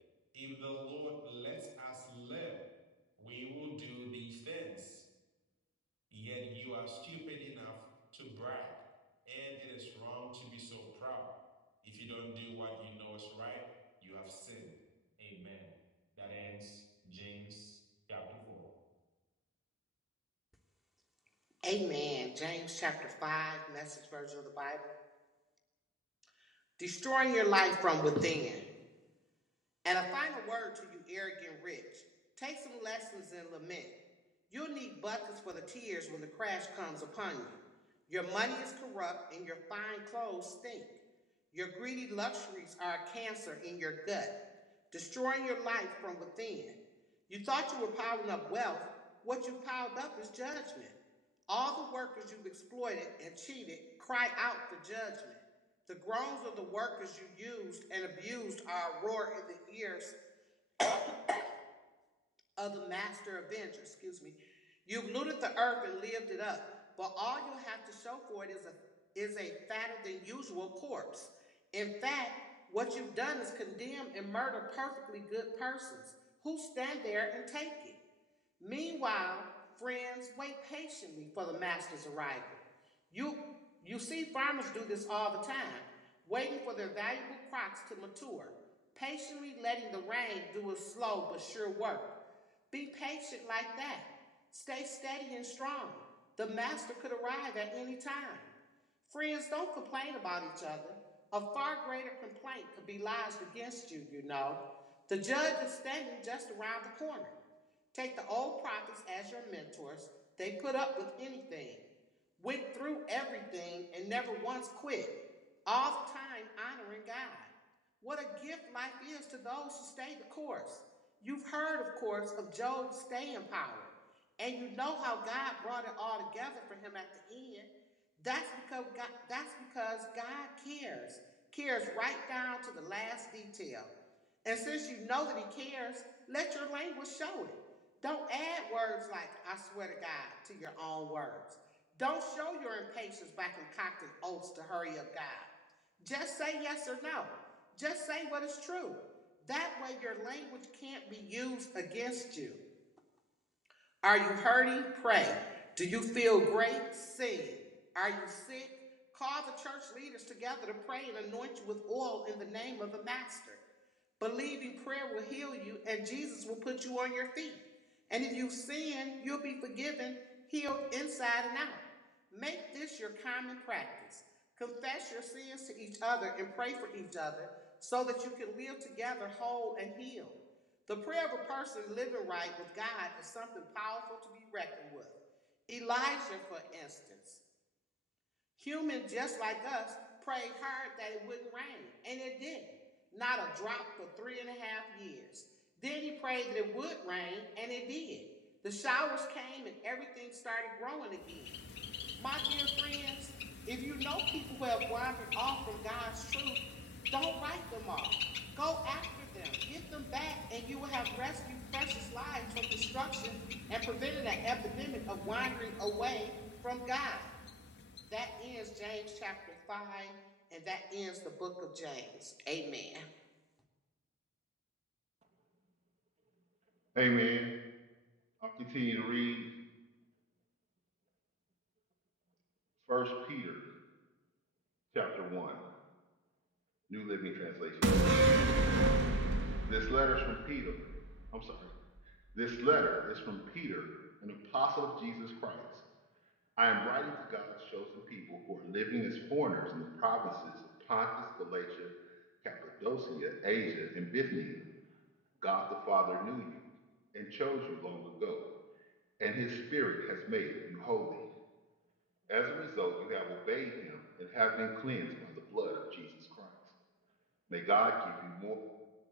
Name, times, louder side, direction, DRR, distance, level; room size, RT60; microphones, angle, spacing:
voice 1, 0.3-2.6 3.2-5.0 6.1-7.7 8.1-8.7 9.2-11.2 11.8-13.6 14.0-14.7 15.2-15.7 16.2-17.8 18.1-18.6, right 2 dB, 90° right, 3 dB, 7.8 m, -47 dB
voice 2, 21.6-24.8 26.8-28.6 29.8-32.0 32.4-33.9 34.5-37.5 38.1-40.8 41.5-44.3 44.9-46.7 47.3-48.8 49.2-50.9 51.5-55.3 55.9-60.1 60.8-61.5 62.6-64.5 64.9-66.6 67.0-68.7 69.2-71.3 71.7-72.3 72.7-76.0 76.4-77.9 78.6-79.4 79.8-82.4 83.1-83.3 83.8-85.8 86.3-88.5 89.0-92.0 92.7-94.1 94.5-96.0 96.4-98.4 99.1-100.9 101.3-104.6 105.1-107.3 107.9-110.0 110.4-111.8 112.4-115.1 115.7-117.5 118.0-120.6 121.2-123.9 124.4-127.6 128.2-131.2 131.5-133.9 134.4-136.0 136.3-137.5 138.0-141.4 142.0-145.5 146.0-147.3 147.7-148.9 149.5-152.6 154.0-157.6 157.9-158.7 159.1-163.6 164.2-167.5 168.1-170.1 170.5-171.8 172.3-173.9 174.1-174.2 174.6-177.5 177.8-180.3 180.9-185.1 185.7-187.2 188.6-189.9 190.2-192.6 193.1-195.4 195.8-198.2 198.6-201.5 202.1-203.3 203.7-206.6 207.1-208.1 208.6-213.3 213.7-216.3 216.6-217.3 218.1-220.1 220.5-223.1, equal, ahead, 2 dB, 3.1 m, -40 dB
Bird, 201.2-219.0, left 7 dB, 55° left, 2.1 m, -43 dB
voice 3, 226.9-227.5 228.4-229.5 232.9-233.7 234.9-235.6 236.9-237.9 239.7-240.8 241.3-241.7 242.4-243.9 244.2-245.8 246.6-250.5 250.9-251.1 251.4-252.2 252.4-254.6 255.4-256.5 257.1-258.4 259.2-261.2 262.3-266.1 266.4-266.5 267.5-268.5, right 2 dB, 35° right, 2 dB, 2.9 m, -36 dB
sound 1, 237.8-241.4 241.7-241.8, right 2 dB, 60° right, 2.3 m, -30 dB
27.5 x 13.0 x 9.3 m, 1.2 s
head